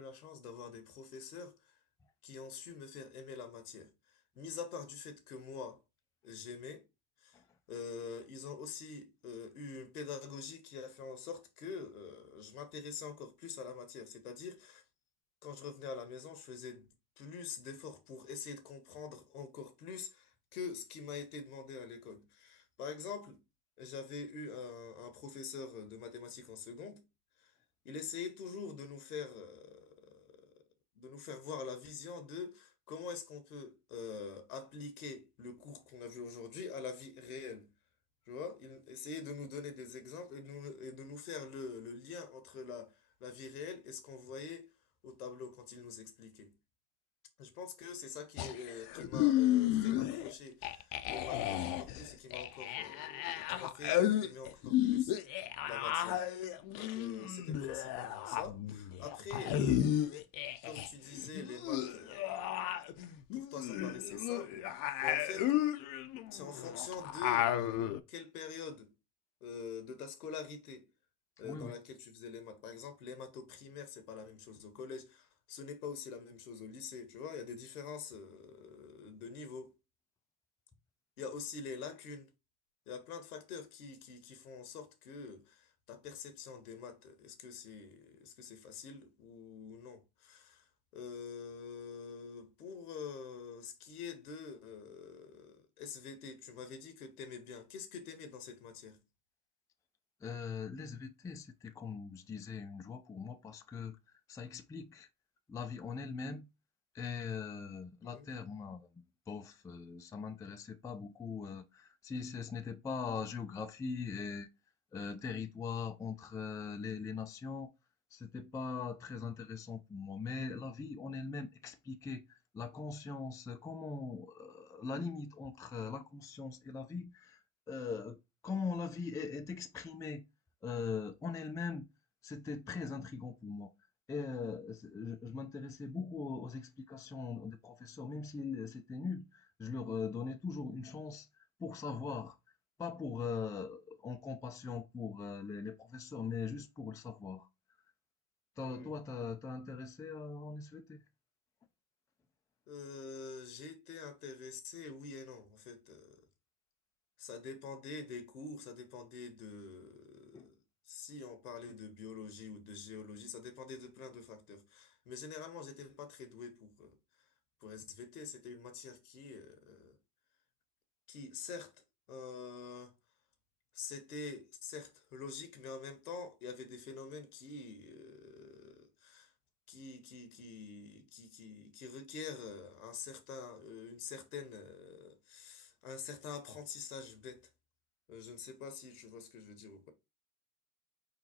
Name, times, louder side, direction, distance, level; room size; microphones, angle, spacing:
voice 1, 0.0-1.6 2.2-3.9 4.4-5.8 6.2-6.8 7.2-7.4 7.7-14.8 15.4-16.9 17.2-23.4 23.8-27.0 27.4-27.5 27.8-30.6 31.0-37.7 38.3-42.9 43.2-44.7 45.0-46.5 47.4-55.1 55.7-56.3 56.7-59.7 60.6-62.8 63.3-65.5 66.3-67.6 68.1-68.9 69.4-70.9 71.4-79.7 81.2-82.3 82.9-90.6 90.9-99.0 108.0-108.3 148.6-148.9 152.7-156.3 157.2-167.0 167.6-170.0 171.1-171.7 172.1-172.9 173.7-179.3 179.7-187.5 188.1-189.9, left 5 dB, 85° left, 1.2 m, -46 dB
sound 1, 48.4-50.3 50.6-60.9 61.1-68.0, left 13 dB, 50° left, 0.6 m, -33 dB
voice 2, 100.2-104.0 104.3-105.1 105.5-106.5 107.0-108.9 109.3-111.6 112.0-114.5 114.9-117.7 118.1-122.2 122.5-127.1 127.7-128.2 128.4-130.2 130.6-131.9 132.2-133.7 134.1-139.3 139.6-141.2 141.6-142.3 142.8-147.4 148.6-151.0 160.3-160.4, left 5 dB, 10° left, 0.3 m, -41 dB
4.4 x 4.0 x 2.8 m
hypercardioid pair, 90°, 43 cm